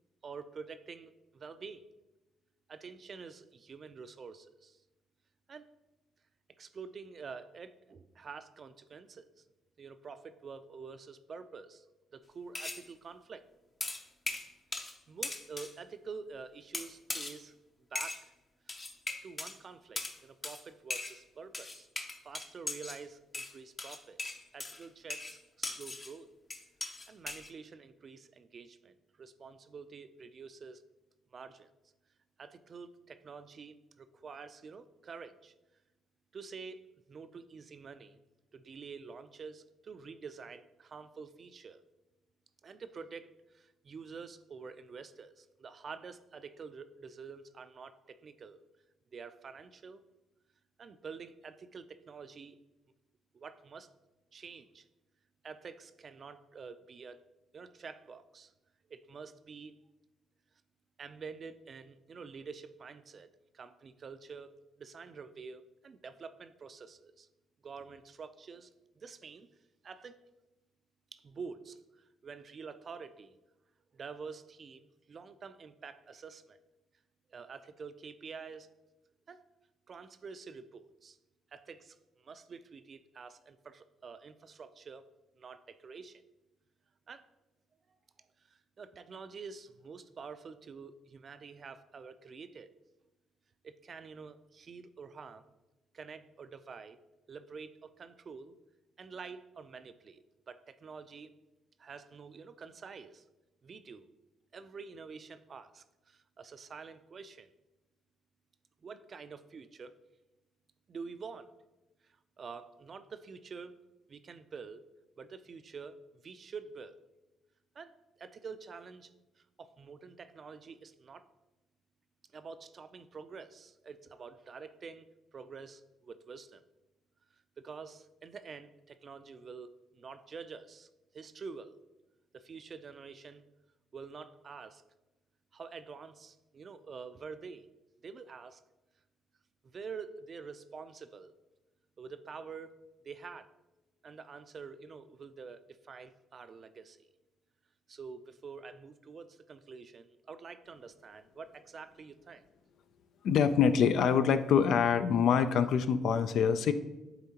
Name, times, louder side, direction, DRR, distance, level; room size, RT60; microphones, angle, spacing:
voice 1, 0.2-1.9 2.7-4.8 5.5-5.7 6.6-9.4 9.8-11.9 12.1-13.4 14.7-17.6 17.9-18.3 18.7-18.8 19.2-21.9 22.2-24.2 24.5-26.3 27.1-30.8 31.3-31.7 32.4-35.5 36.3-38.2 38.5-41.8 42.6-48.6 49.1-50.0 50.8-52.6 53.3-53.9 54.3-54.9 55.4-57.2 57.5-58.5 58.9-59.8 61.0-67.3 67.6-68.7 69.0-69.5 69.8-70.2 71.1-73.4 73.9-76.6 77.3-78.7 79.3-79.4 79.9-81.2 81.5-85.1 85.4-86.2 87.1-87.3 88.4-92.7 93.6-95.5 95.9-97.0 97.3-98.6 99.0-101.3 101.8-103.2 103.6-104.1 104.5-107.5 108.8-110.0 110.9-111.5 112.0-113.8 114.1-114.8 115.2-117.0 117.8-121.3 122.3-125.1 125.3-126.6 127.6-130.9 131.1-131.8 132.3-133.5 133.9-134.8 135.5-137.7 138.0-138.6 139.6-141.3 142.0-142.7 143.0-143.5 144.0-147.1 147.9-152.4, right 5 dB, 45° right, 11 dB, 0.4 m, -48 dB
sound 1, 12.5-12.9 13.8-15.0 15.2-15.8 16.7-17.4 17.9-18.2 18.7-19.6 20.0-20.2 20.4-20.6 20.9-21.2 21.5-23.0 23.3-26.1 26.5-27.5, left 2 dB, 30° left, 0.7 m, -39 dB
voice 2, 153.2-156.7, left 7 dB, 70° left, 11 dB, 0.4 m, -25 dB
9.6 x 3.7 x 2.9 m, 1.0 s
supercardioid pair, 75°, 0 cm